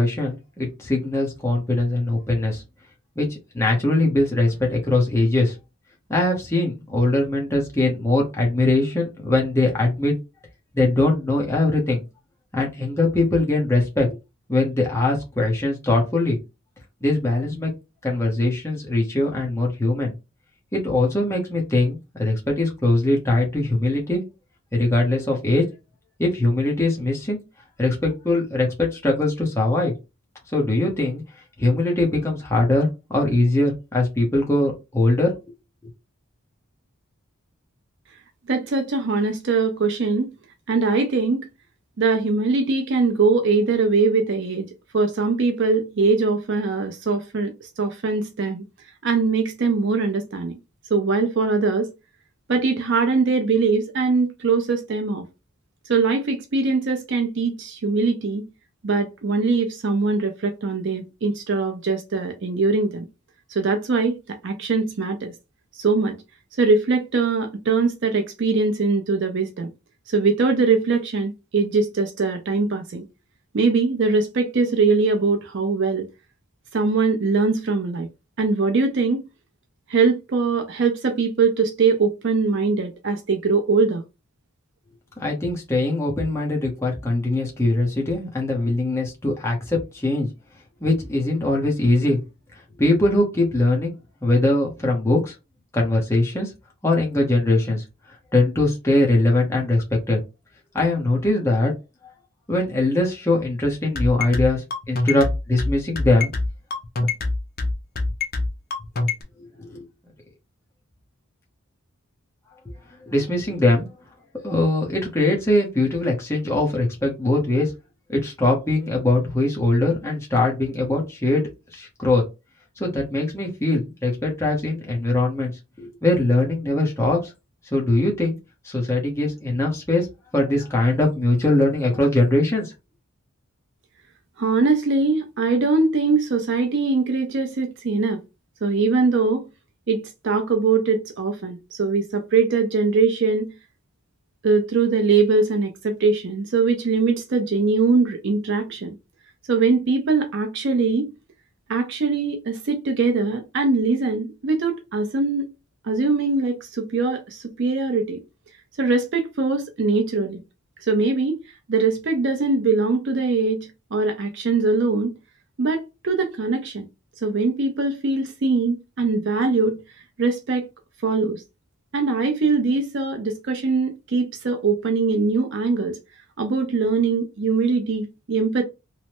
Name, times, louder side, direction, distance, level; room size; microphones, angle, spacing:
voice 1, 0.0-2.6 3.2-3.3 3.5-5.5 6.1-10.2 10.7-12.0 12.5-14.1 14.5-16.4 17.0-17.7 18.0-20.1 20.7-24.2 24.7-25.6 26.2-27.4 27.8-29.9 30.5-31.2 31.6-35.3 85.2-90.3 90.8-92.2 92.8-93.9 94.2-95.3 95.7-96.5 96.8-97.8 98.3-100.2 100.7-101.7 102.5-106.3 109.4-109.9 113.0-113.9 114.4-117.7 118.1-122.2 122.8-125.5 125.8-127.3 127.7-128.4 128.6-130.1 130.3-132.7, left 2 dB, 10° left, 0.8 m, -21 dB
voice 2, 38.5-40.3 40.7-41.4 42.0-44.7 44.9-47.5 47.8-48.6 49.0-50.6 50.9-51.9 52.5-55.2 55.9-58.5 58.8-63.1 63.5-65.3 65.8-66.2 66.6-69.7 70.1-73.0 73.5-76.1 76.7-78.1 78.4-79.2 79.9-84.0 134.4-138.2 138.6-139.4 139.9-143.5 144.4-148.9 149.5-151.1 151.7-155.5 155.8-158.2 158.8-160.4 160.9-161.4 161.7-165.1 165.6-166.9 167.2-169.8 170.2-170.6 171.0-171.4 171.9-176.0 176.4-178.6, right 4 dB, 55° right, 0.5 m, -21 dB
sound 1, 104.0-109.2, left 3 dB, 45° left, 0.6 m, -24 dB
3.1 x 2.0 x 2.9 m
head